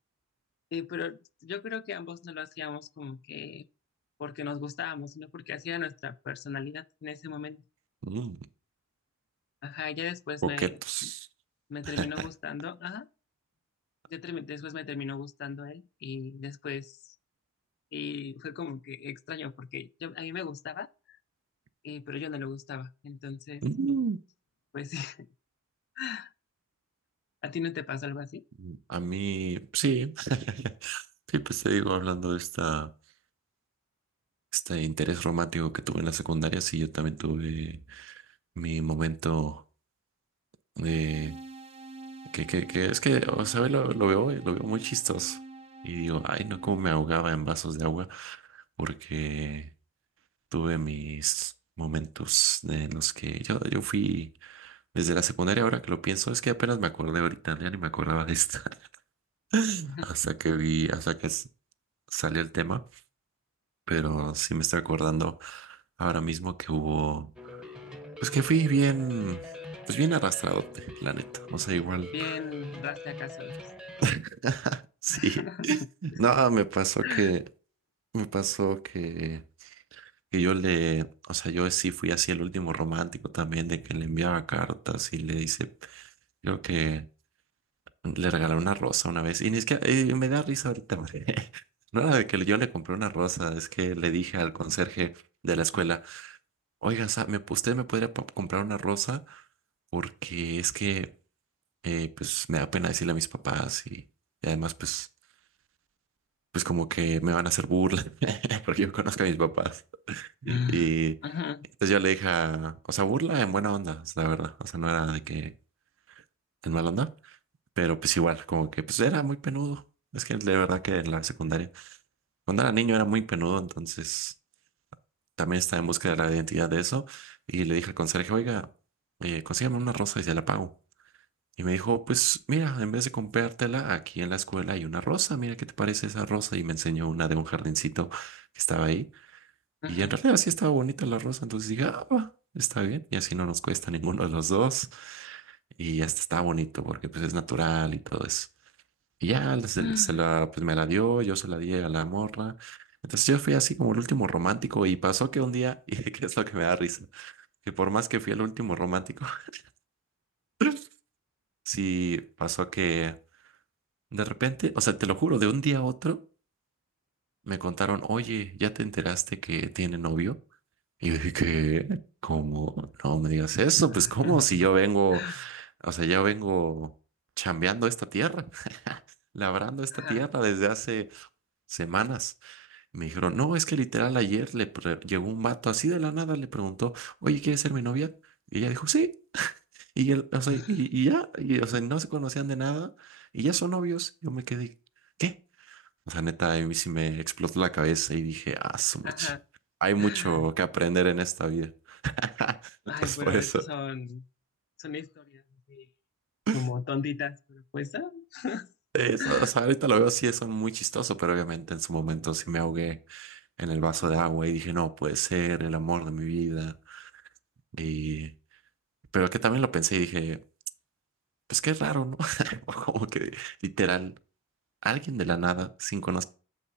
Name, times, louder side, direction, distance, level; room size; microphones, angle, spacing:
voice 1, 0.7-3.7 4.2-7.6 9.6-11.1 11.7-13.1 14.1-17.1 17.9-21.2 21.8-23.6 24.7-25.3 26.0-26.3 27.4-28.4 59.9-60.0 72.1-73.6 75.1-76.2 77.0-77.3 110.4-110.9 111.2-111.7 139.8-140.1 149.8-150.2 173.9-174.6 175.1-175.4 179.9-180.3 190.5-190.8 199.0-199.4 200.0-200.4 202.9-204.3 204.8-205.4 205.7-205.9 206.5-208.7 209.2-209.5 214.0-214.1, left 7 dB, 50° left, 0.3 m, -36 dB
voice 2, 8.0-8.4 10.6-11.3 11.9-12.3 23.6-24.2 28.6-31.0 31.3-32.9 34.5-38.2 38.6-39.6 40.8-41.3 42.3-45.4 45.8-48.4 48.8-49.7 50.5-51.5 51.8-58.7 59.5-61.4 62.1-62.8 63.9-67.3 68.2-69.5 69.9-71.2 71.5-72.4 74.0-77.4 78.1-79.4 80.0-86.1 86.4-87.1 88.0-91.5 91.9-95.1 95.4-96.4 96.8-99.4 99.9-101.1 101.8-104.0 104.4-105.1 106.5-109.8 110.1-111.1 111.8-115.5 116.6-117.1 117.8-119.8 120.1-121.9 122.5-124.3 125.4-128.7 129.2-130.7 131.6-139.1 139.9-142.3 142.5-148.5 149.2-152.8 153.0-157.3 157.7-159.6 160.6-160.8 161.7-163.1 164.1-166.2 167.5-170.4 171.0-176.9 177.4-179.0 179.3-181.3 181.7-188.1 188.5-189.5 190.0-194.7 195.2-195.3 195.7-195.8 196.1-199.3 199.8-202.6 203.0-203.6 206.5-206.6 208.9-217.1 217.8-218.3 219.1-220.4 221.5-224.1 224.8-226.2, right 6 dB, 75° right, 0.5 m, -28 dB
sound 1, 40.9-47.1, right 2 dB, 30° right, 0.6 m, -45 dB
sound 2, 67.4-74.1, left 2 dB, 5° right, 0.9 m, -43 dB
7.8 x 5.5 x 4.0 m
head